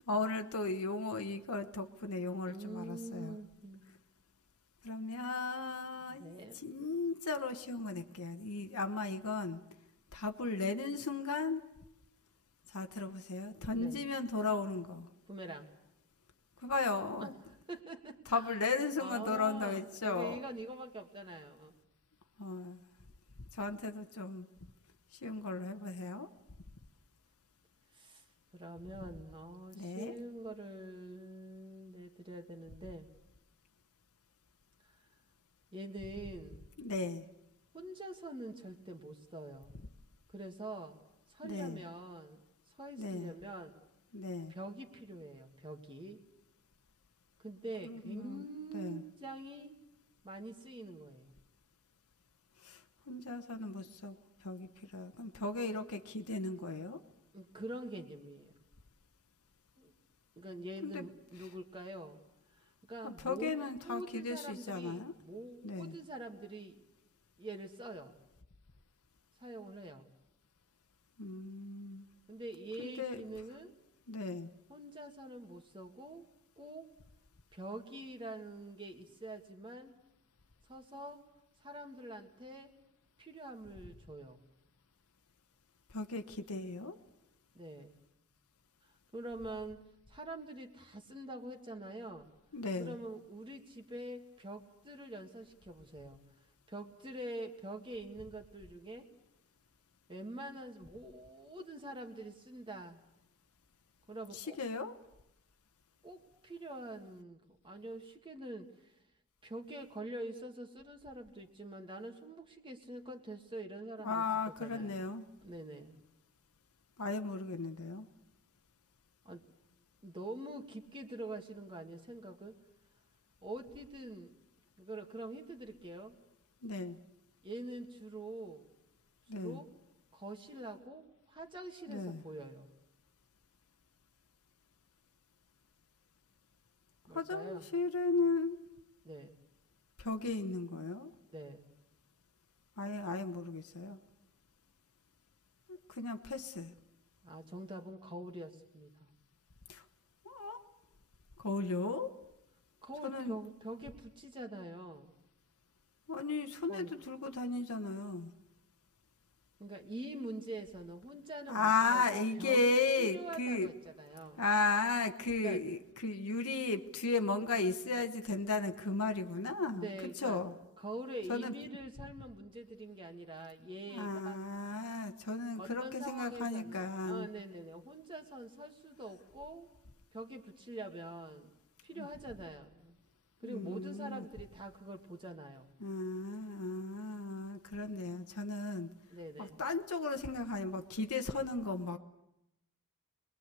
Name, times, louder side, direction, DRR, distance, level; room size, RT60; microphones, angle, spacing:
voice 1, 0.1-3.4 4.8-9.6 10.1-11.6 12.7-15.1 16.6-17.3 18.3-20.4 22.4-22.8 23.5-24.5 25.1-26.3 29.7-30.2 36.8-37.2 41.4-41.8 43.0-43.3 44.1-44.5 47.8-48.4 48.7-49.0 52.6-57.0 60.8-61.0 63.0-65.1 65.6-66.0 71.2-72.1 72.8-73.2 74.1-74.5 85.9-87.0 92.5-93.0 104.3-105.0 114.0-115.2 117.0-118.1 126.6-127.0 129.3-129.6 131.9-132.2 137.1-138.6 140.0-141.1 142.8-144.0 145.7-146.7 149.7-149.8 150.2-150.6 151.4-152.1 153.0-153.4 156.1-158.3 161.5-163.7 164.4-169.9 170.2-170.5 171.3-171.5 173.9-177.3 182.0-182.1 183.4-184.2 185.8-188.9 189.4-192.0, left 3 dB, 85° left, 6 dB, 1.2 m, -36 dB
voice 2, 2.5-3.9 6.1-6.6 13.7-14.0 15.3-15.7 17.2-17.3 17.7-18.5 19.0-21.7 27.9-28.2 28.5-33.1 35.7-36.6 37.7-39.7 40.3-41.0 41.3-42.4 42.7-43.8 44.5-46.2 47.4-49.8 50.2-51.3 57.3-58.5 59.8-59.9 60.4-62.2 62.9-66.8 67.4-68.2 69.4-70.1 72.3-73.7 74.7-76.2 76.6-76.9 77.5-79.9 80.7-81.2 81.6-82.7 83.2-84.4 87.5-88.0 89.1-89.8 90.1-92.3 92.8-96.2 96.7-99.1 100.1-103.0 104.1-104.6 106.0-108.9 109.4-114.3 114.6-115.0 115.4-116.0 119.3-119.4 120.0-122.6 123.4-124.4 124.8-126.2 127.4-128.7 129.3-129.7 130.1-132.7 137.1-137.7 139.0-139.4 141.3-141.7 147.2-149.1 152.8-155.1 156.7-156.9 159.6-164.4 165.4-165.6 169.6-170.4 170.8-174.4 175.6-179.7 180.1-181.5 181.8-183.0 183.4-185.7 188.2-188.4 189.1-189.6, right 1 dB, 20° right, 5 dB, 1.9 m, -46 dB
24.5 x 21.0 x 8.4 m, 0.84 s
head